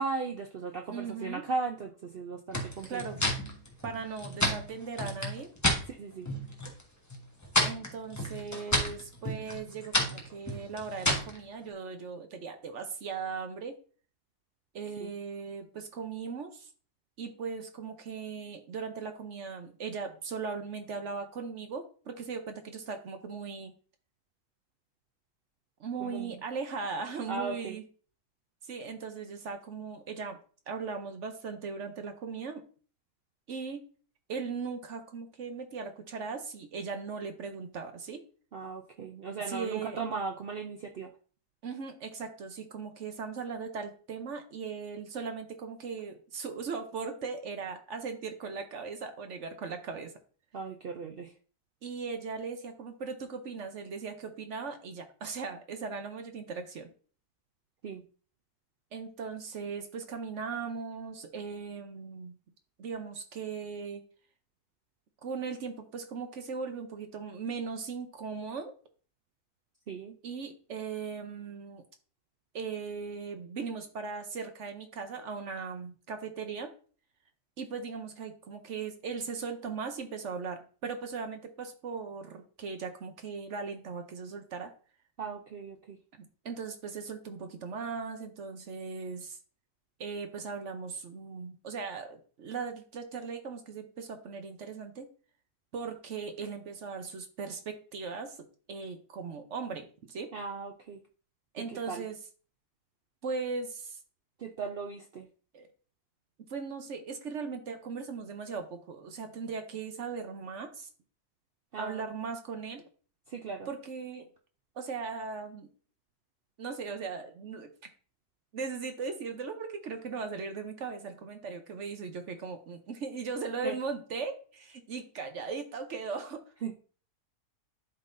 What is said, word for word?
y después otra conversación uh-huh. acá, entonces es bastante complejo. Claro, para no desatender a nadie. Sí, sí, sí. Entonces, pues llegó como que la hora de la comida, yo, yo tenía demasiada hambre. Eh, sí. Pues comimos y pues como que durante la comida ella solamente hablaba conmigo porque se dio cuenta que yo estaba como que muy, muy uh-huh. alejada, ah, muy... Okay. Sí, entonces yo estaba como, ella hablamos bastante durante la comida y él nunca como que metía la cucharada si ella no le preguntaba, ¿sí? Ah, ok. O sea, no, sí, nunca tomaba como la iniciativa. Uh-huh, exacto, sí, como que estábamos hablando de tal tema y él solamente como que su, su aporte era asentir con la cabeza o negar con la cabeza. Ay, qué horrible. Y ella le decía como, ¿pero tú qué opinas? Él decía qué opinaba y ya, o sea, esa era la mayor interacción. Sí. Entonces, pues caminamos, eh, digamos que con el tiempo pues como que se volvió un poquito menos incómodo. Sí. Y eh, eh, vinimos para cerca de mi casa a una cafetería y pues digamos que ahí como que él se soltó más y empezó a hablar, pero pues obviamente pues porque ella como que lo alentaba a que se soltara. Ah, ok, ok. Entonces pues se soltó un poquito más, entonces eh, pues hablamos, um, o sea, la, la charla digamos que se empezó a poner interesante porque él empezó a dar sus perspectivas eh, como hombre, ¿sí? Ah, ok. Entonces, pues... ¿Qué tal lo viste? Pues no sé, es que realmente conversamos demasiado poco, o sea, tendría que saber más, ah. hablar más con él. Sí, claro. Porque... O sea, no sé, o sea, no, necesito decírtelo porque creo que no va a salir de mi cabeza el comentario que me hizo y yo que como, y yo se lo desmonté y calladita quedó.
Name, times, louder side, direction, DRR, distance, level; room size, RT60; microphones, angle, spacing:
voice 1, 0.0-3.0 5.9-6.3 15.0-15.1 26.0-26.4 27.3-27.8 38.5-41.1 50.5-51.3 57.8-58.0 69.9-70.1 85.2-86.0 100.3-101.0 101.6-102.0 104.4-105.3 111.7-112.1 113.3-113.7 123.6-123.8 126.6-126.7, right 4 dB, 80° right, 3 dB, 0.5 m, -37 dB
voice 2, 0.9-1.4 2.8-3.2 3.8-5.5 7.6-13.7 14.7-16.7 17.2-23.7 25.8-27.8 28.6-30.4 30.7-32.6 33.5-33.8 34.3-38.2 39.5-40.0 41.6-50.1 51.8-56.9 58.9-62.4 62.8-64.0 65.2-68.7 70.2-71.8 72.5-76.7 77.6-84.7 86.2-89.4 90.0-95.1 95.7-100.3 101.5-102.2 103.2-104.0 105.5-105.7 106.5-110.9 111.8-112.8 113.7-114.3 114.8-115.7 116.6-117.7 118.5-126.4, right 5 dB, 55° right, 7 dB, 1.0 m, -38 dB
sound 1, 2.5-5.8 6.2-6.8 7.1-11.4, left 1 dB, 15° left, 0.9 m, -31 dB
11.0 x 3.8 x 2.6 m, 0.41 s
omnidirectional pair, 1.7 m